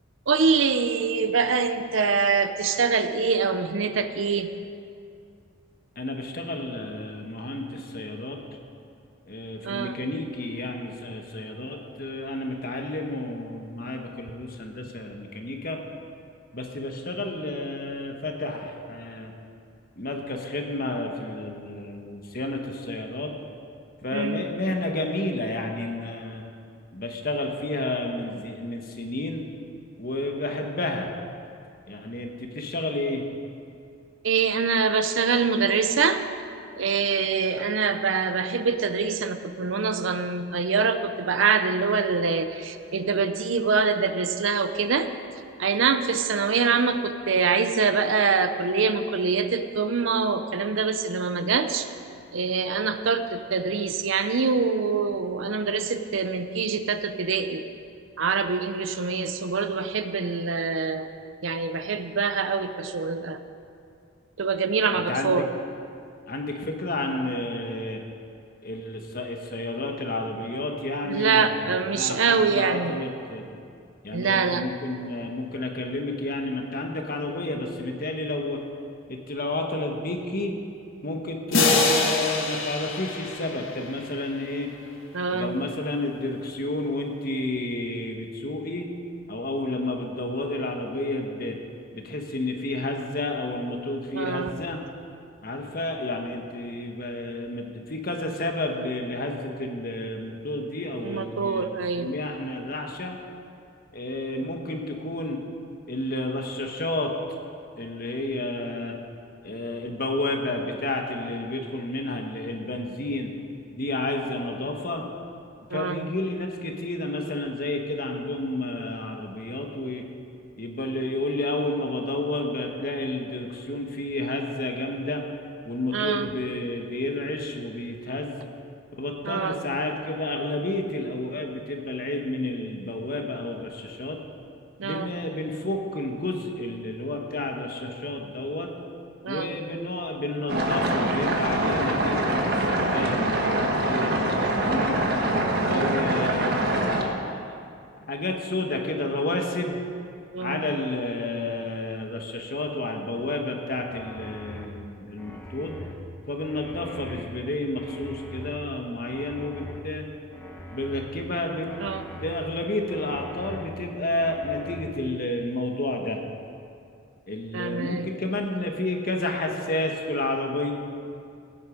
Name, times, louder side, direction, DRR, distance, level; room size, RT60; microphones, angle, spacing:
voice 1, 0.3-4.5 9.6-10.0 24.1-24.4 34.2-36.2 36.8-45.1 45.6-51.9 52.3-57.6 58.2-61.1 61.4-63.4 64.4-65.5 71.1-72.9 74.1-74.6 85.1-85.6 94.1-94.5 101.0-102.1 115.7-116.1 125.9-126.3 129.2-129.6 134.8-135.1 139.2-139.5 145.7-146.0 150.3-150.6 161.8-162.0 167.5-168.1, right 5 dB, 75° right, 10 dB, 0.7 m, -24 dB
voice 2, 5.9-8.4 9.3-15.8 16.5-19.3 20.0-23.3 24.0-26.4 26.9-29.5 30.0-31.1 31.9-33.2 64.9-65.4 66.3-68.0 68.6-73.4 74.0-78.6 79.1-80.5 81.0-84.7 85.3-88.9 89.3-91.6 91.9-94.8 95.4-103.2 103.9-105.4 105.9-107.1 107.8-108.9 109.4-113.3 113.7-115.0 115.7-120.0 120.6-125.2 125.6-128.4 128.9-134.2 134.8-138.7 139.3-145.0 145.5-146.6 147.2-147.7 148.0-149.8 150.4-155.8 156.3-160.1 160.7-161.7 162.2-166.2 167.3-170.7, left 2 dB, 45° left, 3 dB, 1.3 m, -30 dB
sound 1, 81.5-84.3, left 4 dB, 85° left, 1.6 m, -25 dB
sound 2, 140.5-147.0, right 1 dB, 50° right, 1.5 m, -24 dB
sound 3, 153.9-154.7 155.2-155.9 156.4-157.2 157.7-158.5 159.0-159.8 160.3-161.1 161.6-162.4 162.9-163.6 164.1-164.8, left 1 dB, 10° left, 1.1 m, -41 dB
16.0 x 10.0 x 5.2 m, 2.4 s
head